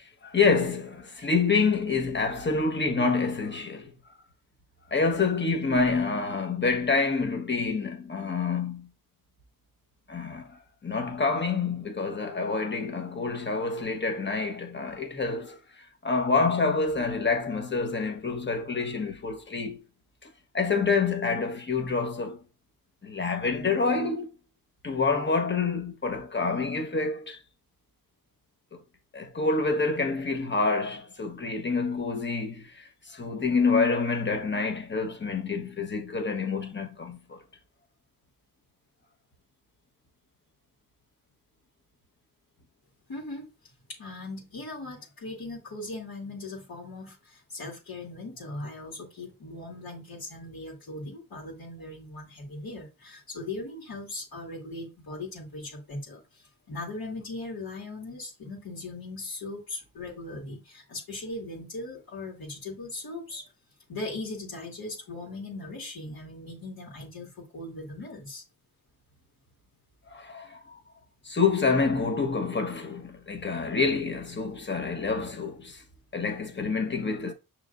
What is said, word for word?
Yes, sleeping is absolutely not essential. I also keep my uh, bedtime routine uh, uh, not calming because uh, avoiding uh, cold showers late at night uh, it helps. Uh, warm showers and relax muscles and improve circulation before sleep. I sometimes add a few drops of lavender oil to warm water for a calming effect. Uh, Cold weather can feel harsh, so creating a cozy, soothing environment at night helps maintain physical and emotional comfort. Mm-hmm. And you know what? Creating a cozy environment is a form of self care in winter. I also keep warm blankets and layer clothing rather than wearing one heavy layer. So, layering helps uh, regulate body temperature better. Another remedy I rely on is you know consuming soups regularly, especially lentil or vegetable soups. They're easy to digest, warming, and nourishing. I mean, making them ideal for cold weather meals. Soups are my go-to comfort food. Like uh, really, uh, soups are. I love soups. I like experimenting with the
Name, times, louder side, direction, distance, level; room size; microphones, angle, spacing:
voice 1, 0.0-3.9 4.9-8.9 10.1-15.6 16.0-19.8 20.2-22.4 23.0-24.3 24.8-27.4 29.1-37.4 70.1-70.8 71.2-75.8 76.1-77.3, left 4 dB, 30° left, 1.1 m, -27 dB
voice 2, 43.1-43.5 44.0-63.5 63.9-68.4 73.4-73.5, left 2 dB, 80° left, 1.9 m, -39 dB
6.0 x 3.1 x 2.5 m
cardioid pair, 75°, 35 cm